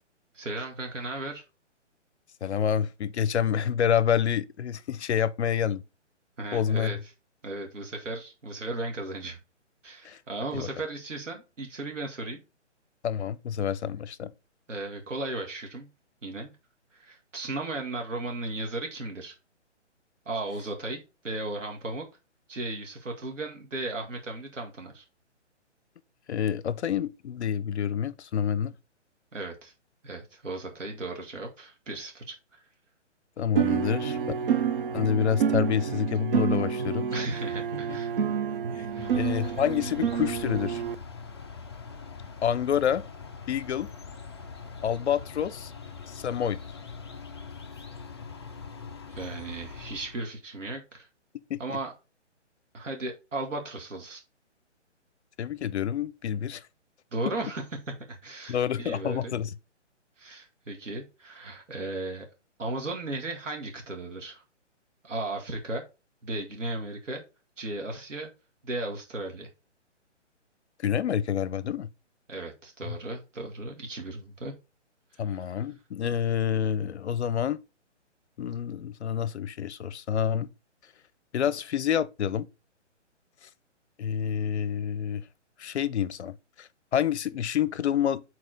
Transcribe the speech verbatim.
Selam kanka, ne haber? Selam abi. Bir geçen beraberliği şey yapmaya geldim. Ha, Bozmaya. evet. Evet, bu sefer bu sefer ben kazanacağım. Ama bu İyi bakalım. sefer istiyorsan ilk soruyu ben sorayım. Tamam. Bu sefer sen başla. Ee, kolay başlıyorum yine. Tutunamayanlar romanının yazarı kimdir? A. Oğuz Atay, B. Orhan Pamuk, C. Yusuf Atılgan, D. Ahmet Hamdi Tanpınar. Ee, Atay'ım diye biliyorum ya Tsunami'nin. Evet. Evet. Oğuz Atay doğru cevap. bir sıfır. Tamamdır. Ben, ben de biraz terbiyesizlik yapıp zorla başlıyorum. Ee, hangisi bir kuş türüdür? Angora, Beagle, Albatros, Samoyed. Yani hiçbir fikrim yok. Ama hadi Albatros olsun. Tebrik ediyorum. Bir bir. Doğru mu? Doğru. İyi bari. Albatros. Peki. Ee, Amazon Nehri hangi kıtadadır? A. Afrika, B. Güney Amerika, C. Asya, D. Avustralya. Güney Amerika galiba değil mi? Evet, doğru, doğru. iki bir oldu. Tamam. Ee, o zaman hmm, sana nasıl bir şey sorsam? Biraz fiziğe atlayalım. Ee, şey diyeyim sana. Hangisi ışın kırılma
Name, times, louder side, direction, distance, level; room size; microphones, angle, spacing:
voice 1, 0.3-1.4 6.4-7.0 7.4-9.4 9.8-12.4 14.7-15.9 16.2-16.5 16.9-19.3 20.3-22.1 22.5-25.0 29.3-29.7 30.0-32.7 37.1-38.1 38.9-39.1 49.1-51.1 51.6-51.9 52.7-54.2 57.1-57.6 58.1-59.3 60.2-62.3 62.6-64.4 65.0-65.8 66.2-67.2 67.6-68.3 68.6-69.5 72.3-74.5 75.1-75.2, right 2 dB, 85° right, 2.0 m, -35 dB
voice 2, 2.4-5.8 6.5-7.0 10.0-10.2 10.5-10.7 13.0-14.3 26.3-28.7 33.4-34.2 34.9-37.1 37.9-38.0 38.8-38.9 39.1-40.8 42.4-43.0 43.5-43.9 44.8-45.7 46.1-46.6 51.5-51.6 55.4-56.6 58.5-59.5 70.8-71.9 75.2-77.6 78.4-80.5 81.3-82.5 84.0-85.2 85.6-88.2, left 9 dB, 65° left, 0.7 m, -28 dB
sound 1, 33.6-41.0, right 8 dB, 45° right, 0.5 m, -28 dB
sound 2, 38.9-50.3, left 5 dB, 25° left, 0.4 m, -43 dB
4.7 x 4.1 x 4.9 m
hypercardioid pair, 145°, 36 cm